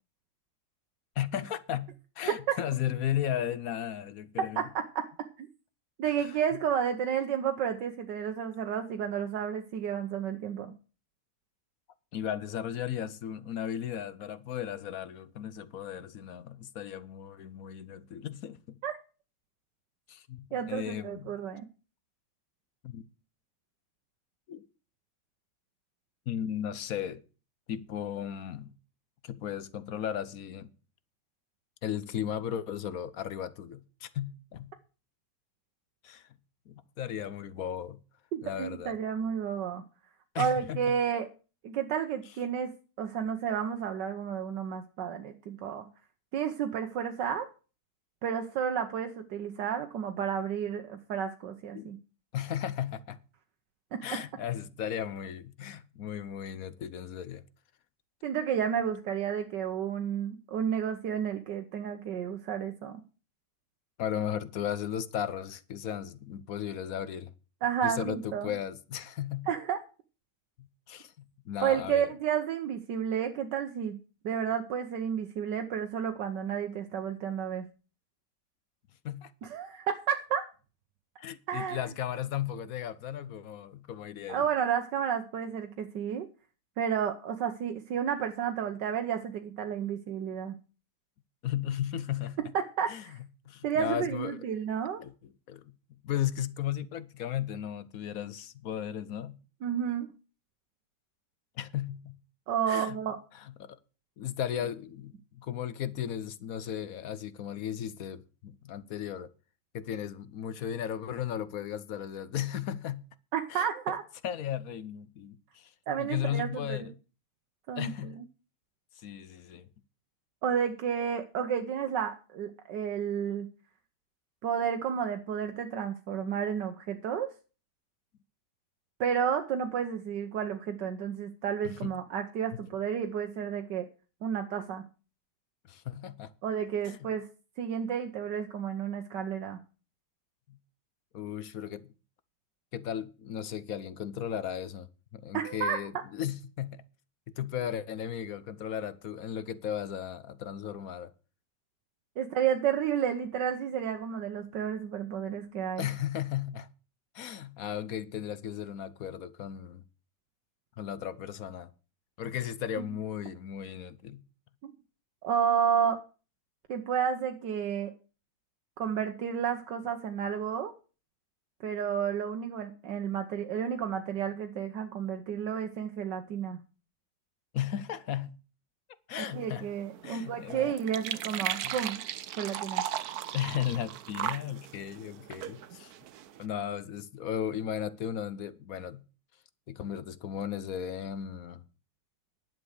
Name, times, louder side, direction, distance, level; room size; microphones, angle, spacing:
voice 1, 1.2-4.7 6.2-6.4 12.1-18.8 20.1-21.3 22.8-23.0 24.5-24.7 26.3-27.2 27.7-28.7 29.2-30.7 31.8-34.7 36.0-36.3 36.7-38.0 38.4-39.0 40.3-40.9 51.7-51.9 52.3-53.2 54.0-57.4 64.0-67.3 67.8-69.5 70.9-71.1 71.4-72.1 79.0-79.3 81.2-84.4 91.4-92.4 92.9-93.0 93.5-94.4 95.0-95.1 95.5-95.7 96.0-99.4 101.6-102.2 102.7-103.0 103.3-103.8 104.2-109.3 109.7-113.0 113.5-113.7 114.2-117.0 117.8-118.2 119.0-119.6 131.6-131.9 135.7-136.3 136.8-137.1 140.5-140.6 141.1-141.9 142.7-144.9 145.1-146.8 147.4-151.1 155.8-156.7 157.1-159.8 160.8-161.7 162.2-164.2 177.5-178.4 179.1-179.7 180.0-180.7 181.6-181.7 183.3-185.9 186.4-189.0 189.7-191.6, left 10 dB, 65° left, 1.1 m, -35 dB
voice 2, 6.0-10.7 18.8-18.9 20.5-21.7 38.3-39.8 40.4-41.3 41.6-42.7 43.0-45.9 46.3-47.5 48.2-52.0 53.9-54.1 58.2-62.9 67.6-68.5 69.5-69.8 71.6-74.0 74.2-77.7 79.4-80.5 81.5-81.9 84.3-86.3 86.8-90.6 92.5-93.2 93.6-95.0 99.6-100.1 102.5-103.2 113.3-114.0 115.9-116.9 117.7-117.9 118.2-118.3 120.4-123.5 124.4-127.3 129.0-133.9 134.2-134.8 136.4-137.2 137.6-139.6 145.3-145.9 152.2-155.9 164.6-164.7 165.2-166.0 166.7-167.9 168.8-170.7 171.6-176.6 179.3-182.0 182.4-182.8, right 8 dB, 85° right, 1.6 m, -31 dB
sound 1, 179.3-186.5, right 11 dB, 65° right, 1.2 m, -37 dB
10.5 x 7.7 x 6.5 m
omnidirectional pair, 1.8 m